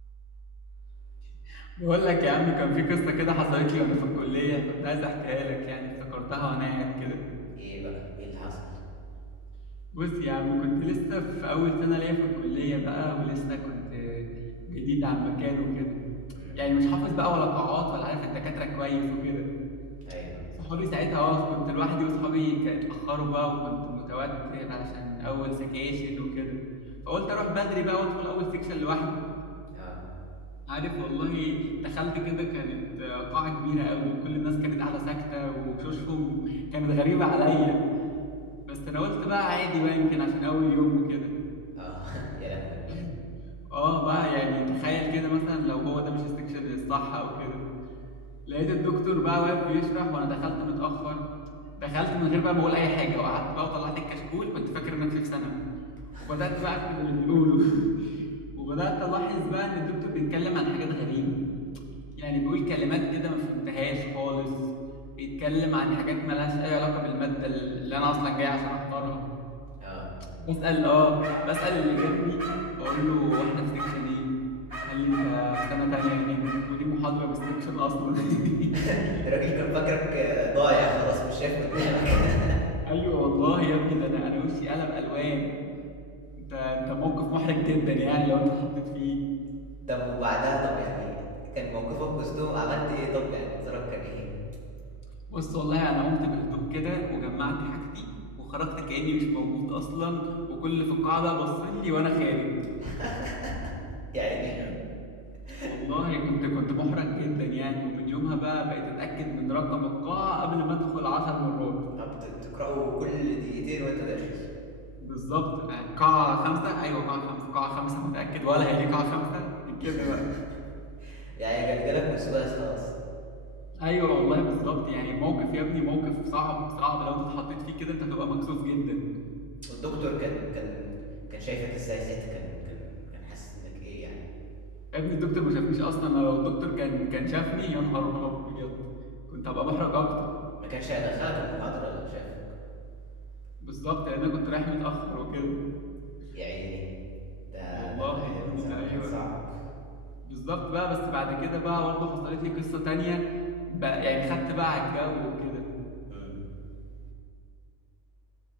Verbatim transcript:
بقول لك يا عم، كان في قصة كده حصلت لي وانا في الكلية، كنت عايز احكيها لك، يعني افتكرتها وانا قاعد كده. ايه بقى، ايه اللي حصل؟ بص يا عم، كنت لسه في اول سنة ليا في الكلية بقى، ولسه كنت جديد على المكان وكده. امم. يعني مش حافظ بقى ولا قاعات ولا عارف الدكاترة كويس وكده. ايوه. صحابي ساعتها اه كنت لوحدي، وصحابي كانوا اتأخروا بقى، وكنت متوتر عشان أول سكاشن وكده. فقلت أروح بدري بقى وأدخل أول سكشن لوحدي. اه. عارف والله، دخلت كده كانت قاعة كبيرة قوي، كل الناس كانت قاعدة ساكتة وشوشهم كانت غريبة عليا. بس أنا قلت بقى عادي بقى، يمكن عشان أول يوم وكده. اه. يا لهوي. اه بقى يعني تخيل كده مثلا لو هو ده مش السكشن الصح أو كده. لقيت الدكتور بقى واقف بيشرح وأنا دخلت متأخر. دخلت من غير بقى ما أقول أي حاجة، وقعدت بقى وطلعت الكشكول، كنت فاكر إنك في ثانوي. وبدأت بقى أكتب اللي بيقوله. وبدأت ألاحظ بقى إن الدكتور بيتكلم عن حاجات غريبة. يعني بيقول كلمات كده ما فهمتهاش خالص. بيتكلم عن حاجات مالهاش اي علاقه بالماده اللي انا اصلا جاي عشان اختارها. اه. بسال اه بسال اللي جنبي، بقول له واحده في سكشن ايه؟ قال لي انت في سنه تانيه هناك، ودي محاضره بالسكشن اصلا. الراجل كان فاكرك ضايع خلاص، مش شايف قدامك. ايوه والله يا ابني، ده انا انا وشي قلب الوان. انت انت موقف محرج جدا يعني لو انت حطيت فيه. طب وبعدها، طب يعني كان موقفك وسطهم، عملت ايه؟ طب يعني منظرك كان ايه؟ بص والله، انا قمت بهدوء كده وجمعت حاجتي وخرجت كاني مش موجود اصلا. وكل اللي في القاعه بص لي وانا خارج. يعني. والله كنت كنت محرج جدا يعني. ومن يومها بقى بقيت اتاكد من رقم القاعه قبل ما ادخل عشر مرات. طب تقرأوا كل دقيقتين وانت داخل؟ بالظبط. قاعه خمسه، ايوه قاعه خمسه، قاعه خمسه متاكد، ولا هي دي قاعه خمسه كده بقى. يعني جال- جالك وسواس خلاص. ايوه والله بالظبط. يعني موقف يا ابني، موقف صعب صعب، لو انت اتحطيت فيه كده انت هتبقى مكسوف جدا. والدكتور كان كان كان شايفك ازاي ساعتها؟ كان كان كان حاسس انك ايه يعني؟ يا ابني الدكتور ما شافنيش اصلا. انا لو الدكتور كان كان شافني، يا نهار ابيض، كنت هبقى محرج اكتر. ما كانش هيدخلك المحاضرة ولا شافك؟ بالظبط، لان انا كنت رايح متاخر وكده. يا عيني. ده ده والله ده كان كان ايوه. صعب. بالظبط بقى. بس بعد كده بقى برضه حصلت لي قصه تانية بقى، يعني خدت بقى على الجو وكده. مم.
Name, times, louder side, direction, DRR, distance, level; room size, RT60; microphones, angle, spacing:
voice 1, 1.5-7.2 9.9-14.3 14.7-16.0 16.5-19.5 20.6-26.6 27.1-29.2 30.7-37.8 38.6-41.3 42.9-43.1 43.7-47.6 48.5-51.2 51.8-55.5 56.2-58.2 58.5-61.4 62.2-64.5 65.2-69.2 70.4-71.1 71.4-72.4 72.7-74.3 74.9-78.9 81.7-81.9 82.9-85.5 86.4-89.2 95.3-98.1 98.4-102.5 104.4-104.7 105.6-111.7 115.0-120.3 121.5-121.7 123.7-129.0 134.9-138.8 139.3-140.3 143.6-145.6 147.7-149.2 150.2-153.3 153.7-155.7, left 1 dB, 75° left, 1 dB, 1.4 m, -28 dB
voice 2, 7.6-7.9 8.2-8.6 16.3-16.6 20.1-20.4 29.7-30.0 41.8-42.7 56.1-56.6 69.8-70.1 78.7-82.5 89.9-91.1 91.5-94.3 102.8-103.7 104.1-104.5 105.5-105.7 112.0-114.4 119.8-120.2 121.0-122.9 129.7-130.9 131.3-132.9 133.1-134.2 140.7-142.2 146.3-146.8 147.5-149.3 156.1-156.3, equal, 5° right, -5 dB, 2.1 m, -30 dB
sound 1, 71.2-74.1 74.7-76.7 77.4-77.6 81.7-82.4, right 1 dB, 30° right, 1.3 m, -36 dB
13.0 x 8.3 x 2.2 m, 2.3 s
omnidirectional pair, 1.3 m